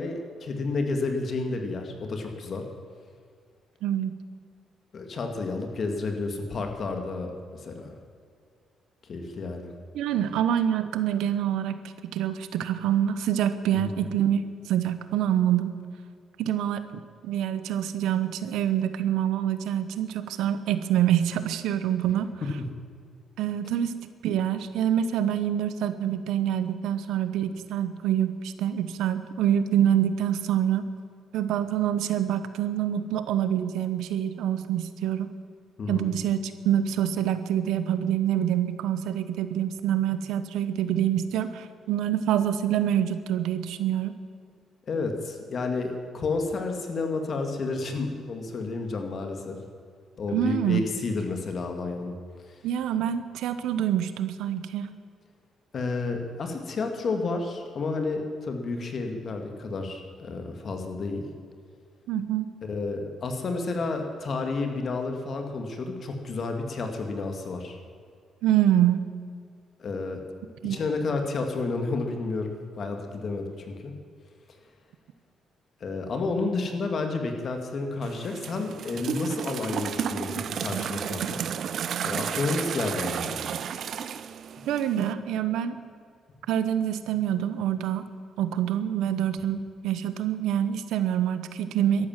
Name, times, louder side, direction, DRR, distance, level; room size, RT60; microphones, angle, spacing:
voice 1, 0.0-2.7 4.9-8.0 9.1-9.7 13.8-14.0 35.8-36.1 44.9-49.6 50.2-52.2 52.5-52.6 55.7-61.2 62.7-67.8 69.8-70.2 70.6-73.9 75.8-81.4 82.0-83.4, left 3 dB, 50° left, 4 dB, 2.3 m, -31 dB
voice 2, 3.8-4.1 9.9-15.7 16.4-22.3 23.4-23.9 24.2-30.9 31.3-35.3 35.9-36.4 36.6-44.2 50.3-50.8 52.6-54.9 62.1-62.5 68.4-69.0 70.6-70.8 84.7-85.7 86.5-88.1 88.4-92.1, right 10 dB, 85° right, 12 dB, 0.9 m, -26 dB
sound 1, 78.0-85.1, right 8 dB, 65° right, 0.7 m, -32 dB
13.0 x 11.5 x 7.4 m, 2.2 s
cardioid pair, 90°, 0 cm